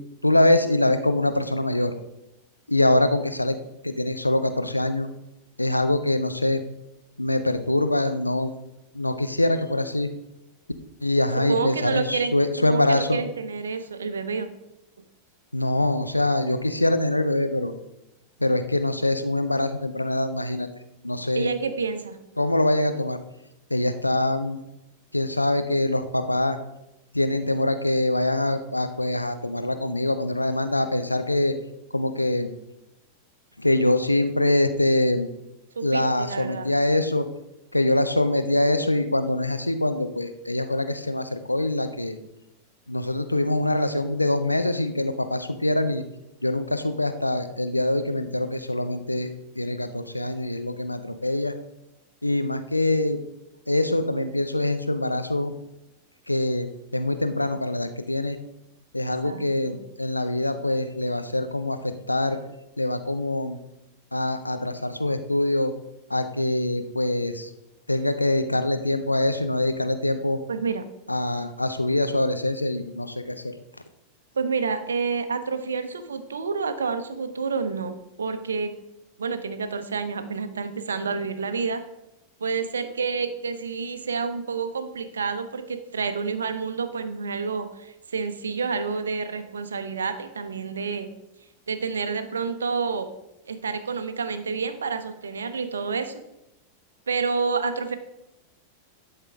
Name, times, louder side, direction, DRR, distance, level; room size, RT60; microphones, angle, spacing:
voice 1, 0.2-1.9 2.7-3.6 3.8-5.1 5.6-6.6 7.2-8.5 8.9-10.1 11.0-13.2 15.5-17.7 18.4-20.7 21.0-21.5 22.4-23.2 23.7-24.6 25.1-26.6 27.1-31.6 31.9-32.5 33.6-35.3 35.8-37.3 37.7-42.2 42.9-46.0 46.4-51.5 52.2-53.2 53.7-55.5 56.3-56.7 56.9-58.4 58.9-62.4 62.8-63.6 64.1-65.7 66.1-67.5 67.9-70.4 71.1-73.5, left 1 dB, 85° left, 9 dB, 0.6 m, -24 dB
voice 2, 11.5-12.3 12.7-14.5 21.3-22.2 35.8-36.7 59.2-59.8 70.5-70.9 74.3-78.8 79.2-81.8 82.4-91.1 91.7-93.1 93.5-96.2 97.1-98.0, right 5 dB, 70° right, 9 dB, 0.8 m, -29 dB
11.5 x 5.6 x 3.6 m, 0.89 s
figure-of-eight pair, 90°, 0 cm